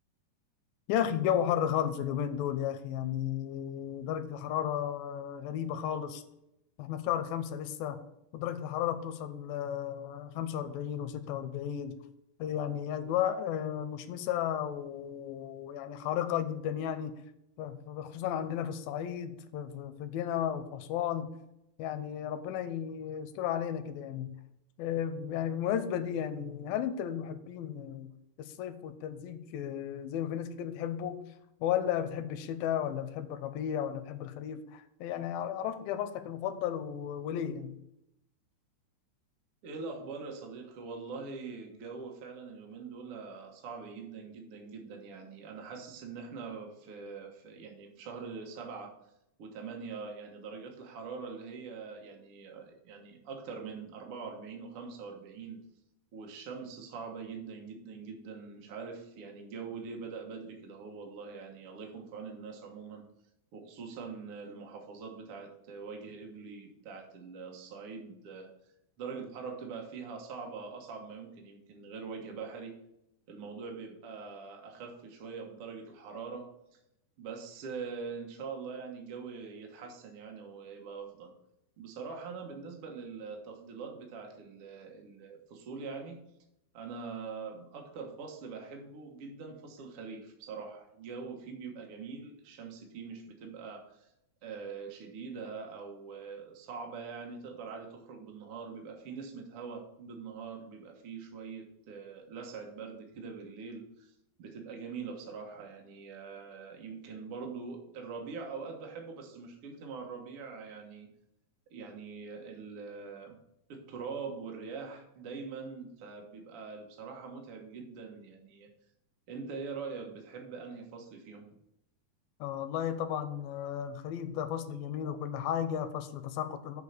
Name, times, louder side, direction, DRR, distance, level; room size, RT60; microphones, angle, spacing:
voice 1, 0.9-6.2 6.8-8.0 8.3-12.0 12.4-17.2 17.6-21.3 21.8-24.4 24.8-28.1 28.4-31.2 31.6-37.8 122.4-126.8, left 9 dB, 80° left, 10 dB, 2.3 m, -34 dB
voice 2, 39.6-49.0 49.4-55.6 56.1-63.1 63.5-68.5 69.0-72.8 73.3-76.8 77.2-81.3 81.8-86.2 86.7-94.1 94.4-104.1 104.4-111.1 111.7-113.4 113.7-118.7 119.3-121.5, right 5 dB, 60° right, 2 dB, 1.5 m, -43 dB
6.8 x 5.4 x 6.6 m, 0.82 s
omnidirectional pair, 4.6 m